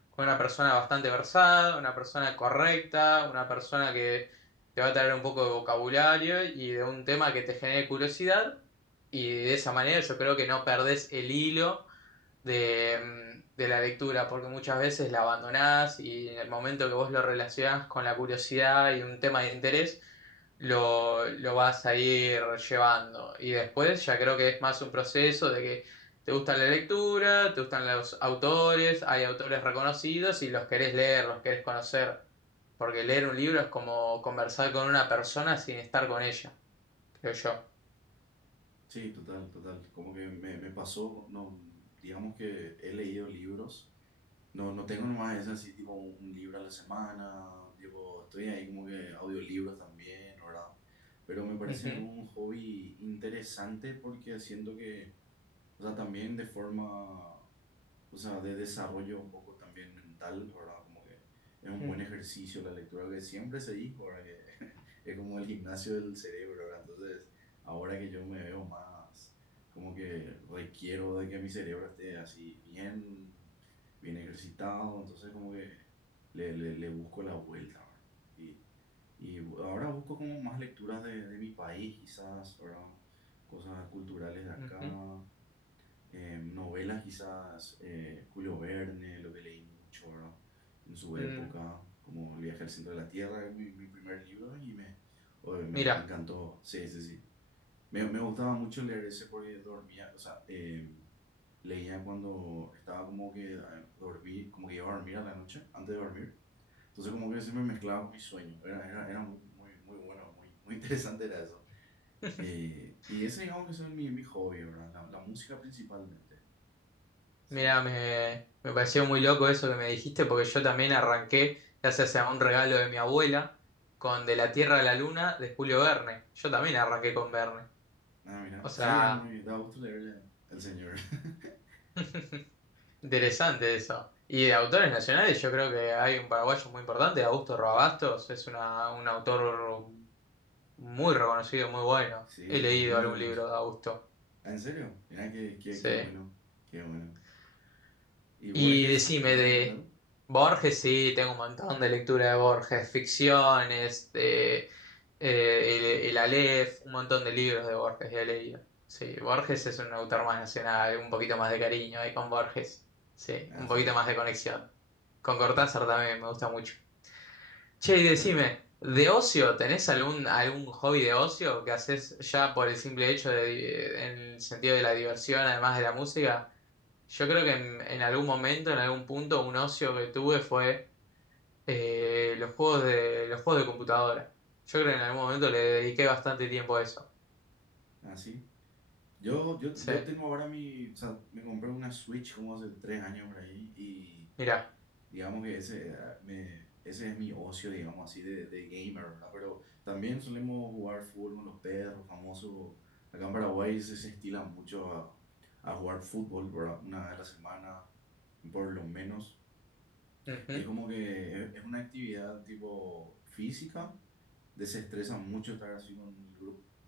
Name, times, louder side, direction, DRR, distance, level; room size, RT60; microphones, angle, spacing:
voice 1, 0.2-4.2 4.8-8.5 9.1-11.8 12.4-20.3 20.6-32.1 32.8-36.4 37.2-37.6 51.7-52.0 61.8-62.0 84.6-84.9 91.2-91.4 95.7-95.9 112.2-112.3 117.5-118.4 118.6-121.5 121.8-123.5 124.0-126.1 126.4-127.6 128.6-129.2 132.0-132.1 133.0-134.0 134.3-140.0 140.8-142.2 142.5-143.9 145.8-146.0 148.5-149.7 150.3-158.6 158.9-162.8 163.3-164.6 165.2-166.7 167.0-168.5 168.8-176.4 177.1-180.8 181.7-184.2 184.7-186.9 189.9-190.0 194.4-194.6 210.3-210.6, left 2 dB, 20° left, 5 dB, 0.5 m, -29 dB
voice 2, 38.9-43.8 44.5-50.7 51.0-55.1 55.8-57.4 58.1-61.2 61.6-64.6 64.9-67.2 67.6-69.3 69.7-73.4 74.0-75.8 76.3-77.9 78.4-78.6 79.2-82.9 83.5-85.2 86.1-90.3 90.9-94.9 95.4-97.2 97.9-101.0 101.6-106.3 106.9-111.6 112.3-116.4 117.5-117.7 128.2-131.8 142.4-143.4 144.4-146.2 146.7-147.2 148.4-149.9 163.5-163.9 168.1-168.5 188.0-188.4 189.2-194.3 195.1-202.7 203.1-205.1 205.6-207.8 208.4-209.3 210.3-213.9 214.6-216.5, equal, 85° right, -1 dB, 1.4 m, -41 dB
3.5 x 3.1 x 2.6 m, 0.31 s
head